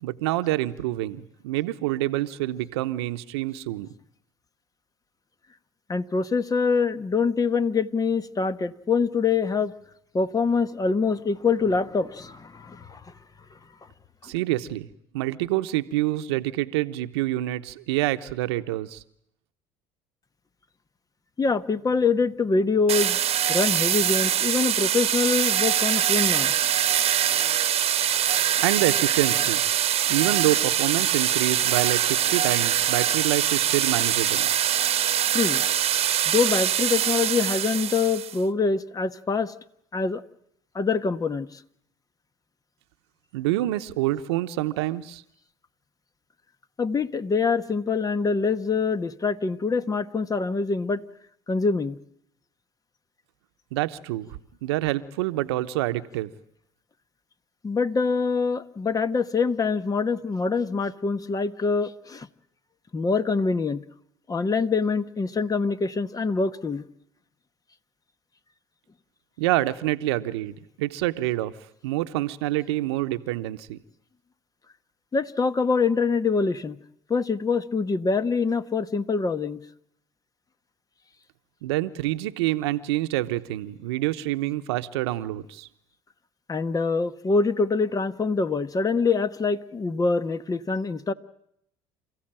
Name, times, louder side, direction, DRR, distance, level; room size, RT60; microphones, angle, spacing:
voice 1, 0.0-3.9 14.2-14.9 15.1-19.0 28.6-29.6 30.1-34.5 43.3-45.2 53.7-54.3 54.6-56.3 69.4-71.5 71.8-73.8 81.6-85.7, right 16 dB, 85° right, 10 dB, 1.0 m, -27 dB
voice 2, 5.9-9.7 10.1-13.0 14.2-14.3 21.4-23.2 23.5-26.5 35.3-35.6 36.3-39.5 39.9-40.2 40.7-41.6 46.8-51.0 51.5-52.0 57.6-62.3 62.9-63.8 64.3-66.8 75.1-76.8 77.1-79.6 86.5-91.1, left 4 dB, 25° left, 13 dB, 1.2 m, -24 dB
sound 1, 22.9-38.4, right 10 dB, 45° right, 1.1 m, -23 dB
29.0 x 15.0 x 9.0 m, 0.75 s
hypercardioid pair, 75°, 14 cm